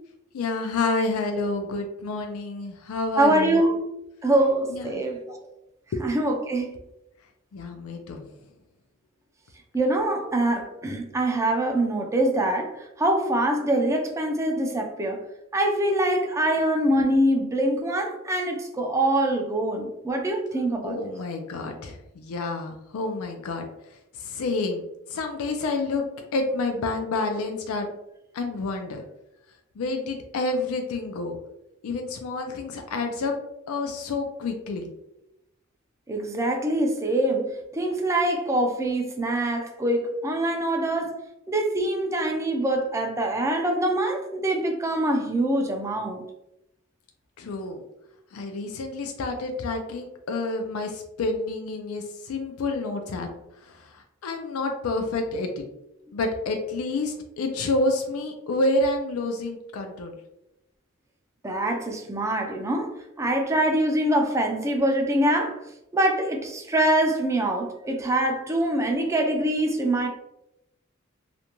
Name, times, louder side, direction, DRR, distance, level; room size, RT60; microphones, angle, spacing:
voice 1, 0.3-3.6 4.7-5.0 5.9-6.0 7.5-8.3 20.8-24.8 25.1-26.0 26.3-27.9 28.3-29.0 29.8-31.4 31.8-33.4 33.7-34.9 47.4-47.8 48.3-53.3 53.6-55.6 56.1-60.2, left 2 dB, 80° left, 4 dB, 0.4 m, -29 dB
voice 2, 3.2-3.8 4.2-5.4 6.0-6.8 9.7-15.2 15.5-21.0 36.1-41.2 41.5-46.2 61.4-62.9 63.2-65.6 65.9-70.1, right 1 dB, 15° right, 2 dB, 0.4 m, -24 dB
2.5 x 2.2 x 2.8 m, 0.87 s
head